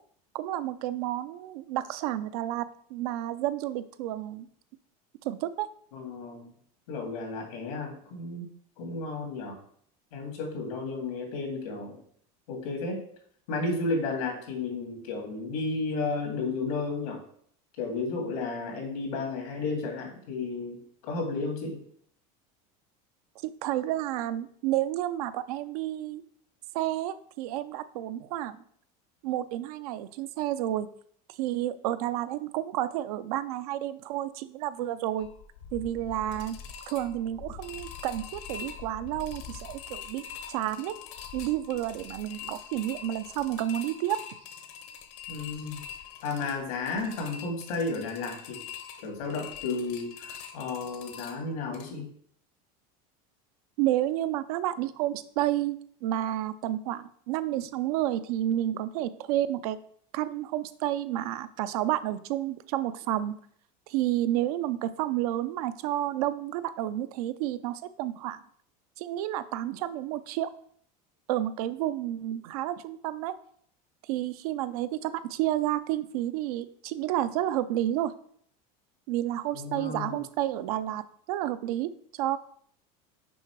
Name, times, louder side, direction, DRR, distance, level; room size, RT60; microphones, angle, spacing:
voice 1, 0.3-4.5 5.2-5.7 23.4-26.2 26.7-28.6 29.2-30.9 31.4-35.3 35.7-36.6 36.9-41.0 41.3-44.2 53.8-59.8 60.1-63.3 63.9-68.4 69.0-70.5 71.3-73.3 74.0-78.1 79.1-82.4, right 13 dB, 85° right, 13 dB, 0.5 m, -30 dB
voice 2, 5.9-6.5 6.9-8.5 8.8-9.6 10.1-12.0 12.5-13.0 13.5-17.2 17.8-21.8 45.3-45.8 46.2-48.6 49.0-52.1 79.5-80.2, left 3 dB, 90° left, 3 dB, 2.4 m, -33 dB
Metal drain sticks, 35.2-51.9, left 7 dB, 70° left, 1.0 m, -44 dB
6.3 x 4.8 x 4.6 m, 0.62 s
supercardioid pair, 150°, 19 cm